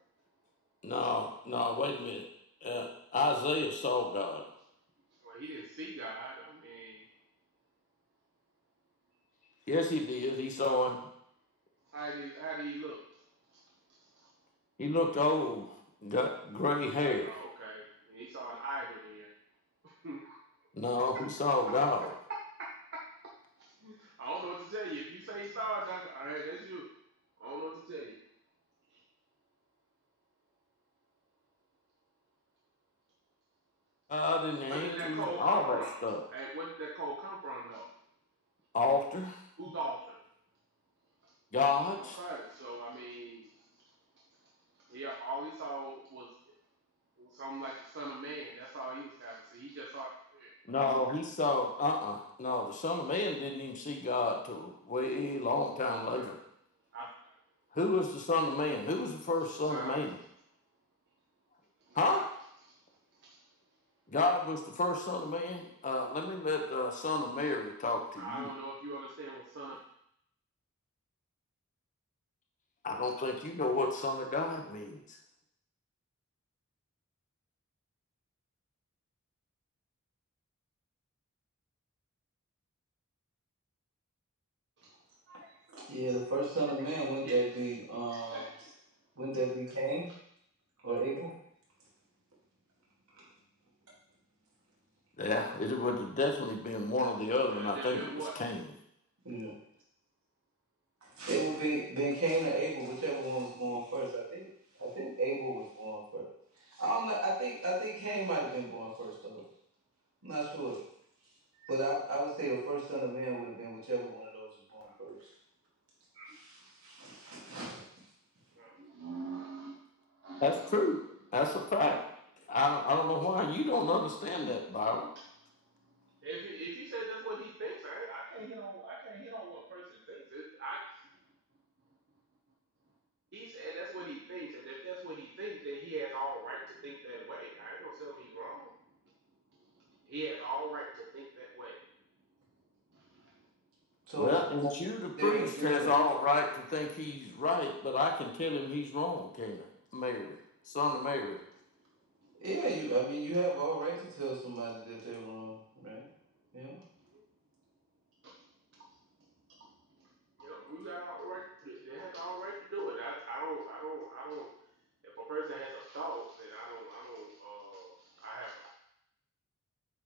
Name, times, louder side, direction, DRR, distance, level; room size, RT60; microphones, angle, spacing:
voice 1, 0.8-2.3 2.6-4.4 9.7-11.0 14.8-17.3 20.7-22.1 34.1-36.2 38.7-39.4 41.5-42.2 50.7-56.4 57.7-60.2 62.0-62.2 64.1-68.5 72.8-75.0 95.2-98.0 98.4-98.6 120.4-121.0 121.3-122.0 122.5-125.1 144.2-149.7 149.9-150.4 150.7-151.4, left 2 dB, 35° left, 3 dB, 0.9 m, -31 dB
voice 2, 5.2-7.0 11.9-13.0 17.2-19.3 19.8-20.4 23.8-26.8 27.4-28.2 34.7-36.0 36.3-37.9 39.6-40.2 42.0-43.5 44.9-46.3 47.2-50.1 50.3-50.5 55.8-56.3 56.9-57.1 59.7-60.0 61.9-62.2 68.2-69.8 85.3-85.5 87.2-87.5 88.1-88.5 97.5-98.3 114.9-115.0 118.6-119.7 120.2-120.7 126.2-130.8 133.3-138.7 140.0-141.8 143.1-143.3 157.1-157.2 158.2-158.3 160.4-164.5 165.3-168.7, right 2 dB, 55° right, -3 dB, 1.0 m, -41 dB
voice 3, 85.9-88.4 89.2-90.1 90.8-91.3 99.2-99.5 101.0-104.5 104.8-106.2 106.7-109.4 110.2-110.8 111.6-115.3 116.2-117.8 144.1-144.4 145.2-145.9 152.4-156.0 156.5-156.8, right 2 dB, 80° right, -6 dB, 2.6 m, -34 dB
8.1 x 4.6 x 3.8 m, 0.70 s
head